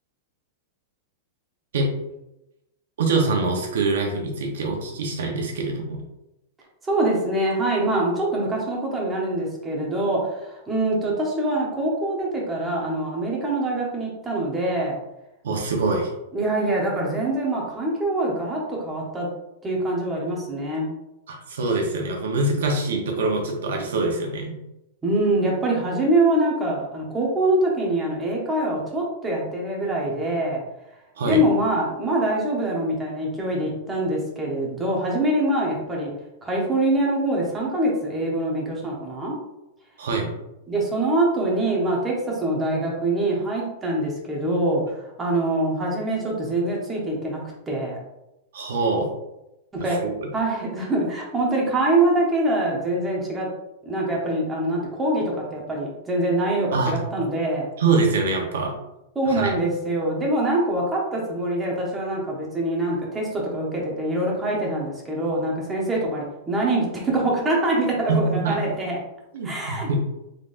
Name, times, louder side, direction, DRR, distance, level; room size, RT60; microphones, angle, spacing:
voice 1, 3.0-6.0 15.4-16.1 21.3-24.6 31.2-31.4 40.0-40.3 48.5-49.1 49.8-50.3 56.7-56.9 57.8-58.7 59.3-59.5 68.1-68.6 69.3-70.0, right 3 dB, 85° right, 1 dB, 1.0 m, -24 dB
voice 2, 6.8-15.0 16.3-19.3 19.6-20.9 25.0-30.6 31.2-36.1 36.4-39.4 40.7-48.0 49.7-50.0 50.3-53.5 53.8-57.7 59.1-69.0 69.4-70.0, right 1 dB, 15° right, -3 dB, 1.1 m, -24 dB
3.9 x 3.5 x 2.6 m, 0.90 s
supercardioid pair, 145°, 0 cm